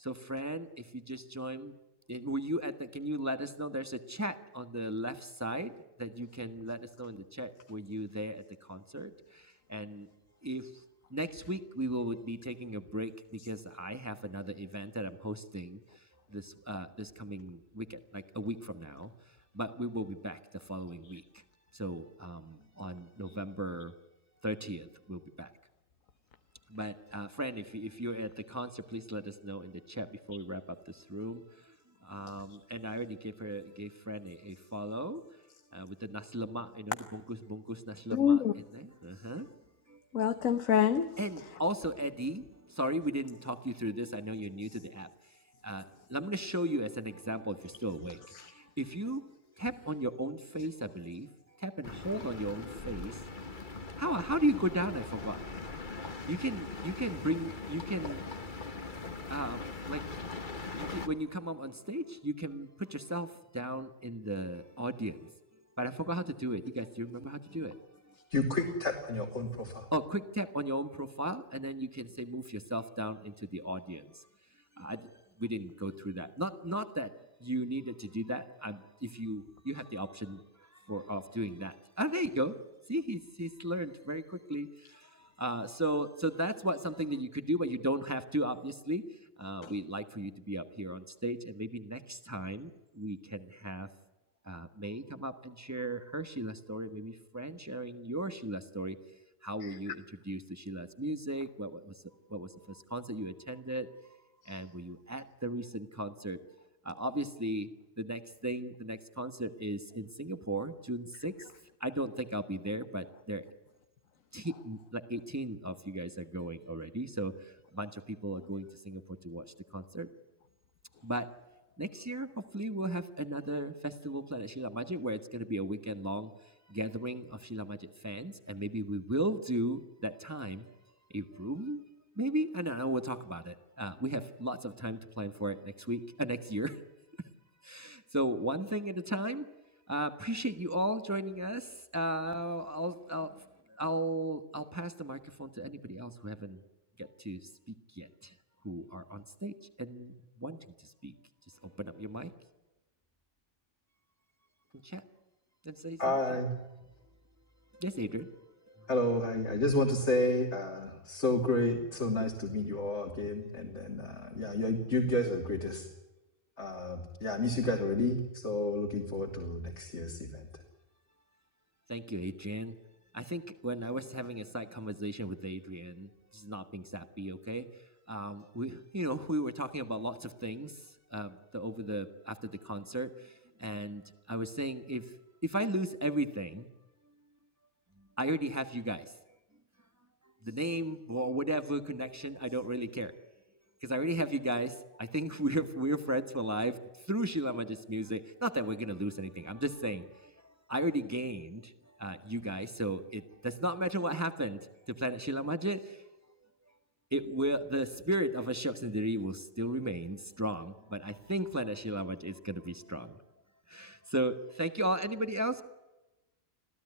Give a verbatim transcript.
So friend, if you just joined, were you at the, can you let us know? There's a chat on the left side that you can let us know in the chat. Were you there at the concert? And if next week we will be taking a break because I have another event that I'm hosting this uh, this coming weekend, like a week from now. But we will be back the following week. So um, on November thirtieth, we'll be back. But uh, friend, if, you, if you're at the concert, please let us know in the chat before we wrap up this room. Um, and I already gave her gave friend a, a follow uh, with the nasi lemak, you know, the bungkus bungkus nasi lemak in there. Uh-huh. Welcome, friend. And also, Eddie, sorry we didn't talk you through this. I know you're new to the app. Uh, I'm going to show you as an example if you're still awake. If you tap on your own face, I believe, tap and hold on your own face. How how do you go down? I forgot. You can you can bring you can uh, like you can, when you come up on stage, you can put yourself down in the audience. But I forgot how to do it. You guys, do you remember how to do it? You quick tap on your own profile. Oh, quick tap on your own profile, and then you can say move yourself down into the audience. Uh, I, we didn't go through that. Not not that you needed to do that. Um, if you you have the option for of doing that. Oh, there you go. See, he's he's learned very quickly. Uh, so so that's what something that you could do, but you don't have to. Obviously, uh, we'd like for you to be up here on stage, and maybe next time we can have uh, May come up and share her Sheila story. Maybe Fran sharing your Sheila story. How were you introduced to Sheila's music? What, what was the, what was the first concert you attended? And were you at the recent concert? Uh, obviously, the next thing, the next concert is in Singapore, June sixth. I don't think I'll be there, but there, like eighteen of you guys are going already. So a bunch of people are going to Singapore to watch the concert. But next year, hopefully, we'll have another festival planned at Sheila Majid where it's going to be a weekend-long gathering of Sheila Majid fans. And maybe we will do that time a room. Maybe? I don't know. We'll talk about it. Uh, we have lots of time to plan for it next week, uh, next year. So one thing at a time. Uh, appreciate you all joining us. Uh, I'll, I'll, I'll, I'll pass the microphone to anybody else who haven't get to speak yet, who are on stage and wanting to speak. Just open up your mic and chat and say something. Hi. Yes, Adrian. Hello. I, I just want to say, uh, so great, so nice to meet you all again. And then, uh, yeah, you, you guys are the greatest. Uh, yeah, I miss you guys already. So looking forward to next year's event. Thank you, Adrian. I think when I was having a side conversation with Adrian, just not being sappy, okay? Um, we, you know, we were talking about lots of things uh, the, over the after the concert, and I was saying if if I lose everything, I already have you guys. The name or whatever connection, I don't really care. Because I already have you guys. I think we're we're friends for life through Sheila Majid's music. Not that we're gonna lose anything. I'm just saying, I already gained uh, you guys, so it does not matter what happened to Planet Sheila Majid. It will, the spirit of Asyok Sendiri will still remain strong, but I think Planet Sheila Majid is gonna be strong. So thank you all. Anybody else?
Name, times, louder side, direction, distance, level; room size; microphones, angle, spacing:
voice 1, 0.0-1.7 2.1-5.7 6.0-8.4 8.7-10.1 10.4-10.7 11.1-15.8 16.3-19.1 19.5-21.2 21.7-23.9 24.4-25.5 26.7-31.4 32.0-35.2 35.7-38.4 38.7-39.5 39.9-40.0 41.2-45.1 45.6-49.2 49.6-51.3 51.6-53.2 54.0-55.4 56.3-58.2 58.8-58.9 59.3-60.0 60.8-65.3 65.8-67.8 69.9-74.1 74.8-75.1 75.4-77.1 77.4-80.4 80.9-82.5 82.9-89.0 89.4-93.9 94.5-99.0 99.4-101.9 102.3-103.9 104.4-106.4 106.8-107.7 108.0-111.3 111.8-113.4 114.3-119.4 119.7-120.1 121.0-121.3 121.8-126.3 126.7-130.7 131.1-131.8 132.2-136.8 137.6-139.4 139.9-143.4 143.8-146.6 147.2-147.4 148.0-148.3 148.6-149.5 149.8-151.1 151.6-152.3 154.8-155.0 155.6-156.0 157.7-158.4 158.8-158.9 171.9-172.8 173.1-177.7 178.1-180.8 181.1-184.0 184.3-185.0 185.4-186.7 188.2-189.1 190.4-193.1 193.8-201.7 202.0-206.0 207.1-213.2 213.7-215.6, right 1 dB, 15° right, 1.4 m, -36 dB
voice 2, 38.1-38.5 40.1-41.1 48.4-48.5 89.6-89.7 99.6-99.8 104.5-104.6, left 8 dB, 90° left, 1.4 m, -27 dB
sound 1, 51.8-61.1, left 3 dB, 40° left, 1.6 m, -41 dB
voice 3, 68.3-69.9 156.0-156.5 158.9-165.9 166.6-170.6, left 2 dB, 60° left, 3.2 m, -31 dB
26.5 x 16.0 x 9.7 m
omnidirectional pair, 1.3 m